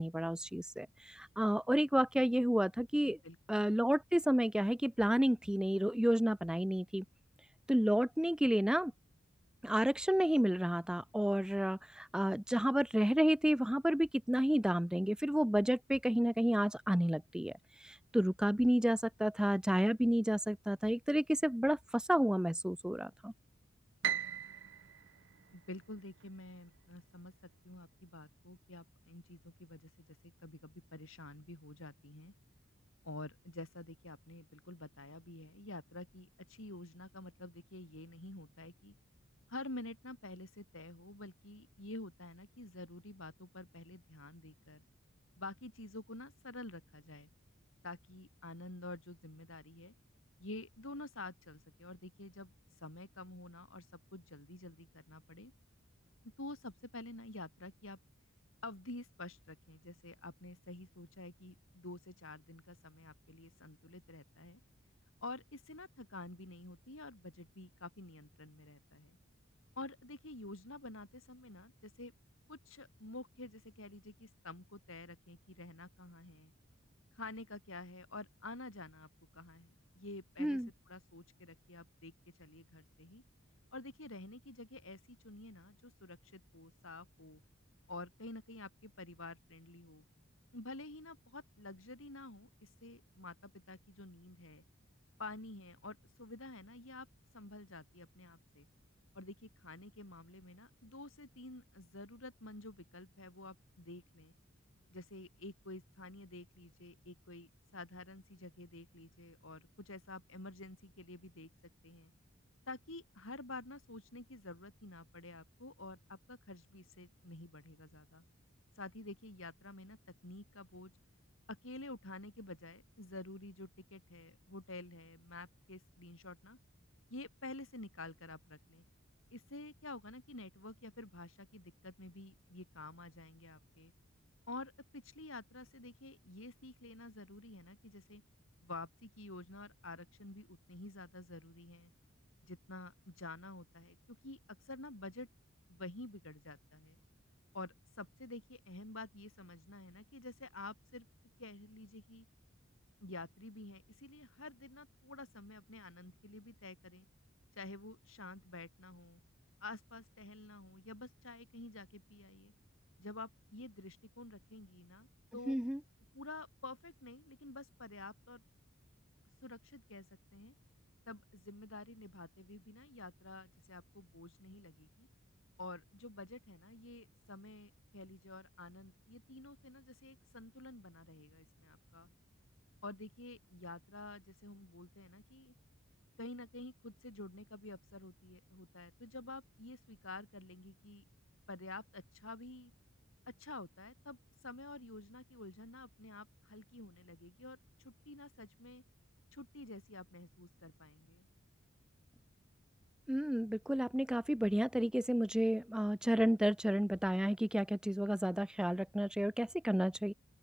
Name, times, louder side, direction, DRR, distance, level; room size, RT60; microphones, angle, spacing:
voice 1, 0.0-3.2 3.5-7.0 7.7-8.9 9.6-17.5 17.8-23.3 80.4-80.7 165.5-165.8 203.1-210.1, equal, 5° right, 0.4 m, -31 dB
voice 2, 3.1-3.6 25.5-27.3 27.6-29.9 30.2-32.3 33.0-38.9 39.5-44.8 45.4-47.3 47.8-49.9 50.4-52.5 52.8-55.5 56.4-58.0 58.6-64.6 65.2-69.2 69.8-72.1 72.5-76.5 77.1-82.1 82.4-83.2 83.7-87.4 87.9-90.0 90.5-94.6 95.2-97.1 97.3-98.7 99.1-104.3 104.9-111.5 111.8-112.1 112.7-118.2 118.7-120.0 120.2-120.9 121.5-126.6 127.1-128.8 129.3-133.9 134.5-138.2 138.6-141.9 142.4-145.3 145.7-147.0 147.5-151.1 151.4-152.2 153.0-157.1 157.6-159.2 159.6-162.5 163.0-165.1 165.3-165.6 166.1-168.4 169.4-170.1 170.3-170.5 171.1-175.1 175.6-182.1 182.8-185.5 186.2-191.0 191.5-192.7 193.4-198.8 199.3-201.3, left 2 dB, 75° left, 4.8 m, -49 dB
Piano, 24.0-26.3, right 9 dB, 60° right, 0.7 m, -39 dB
open air
head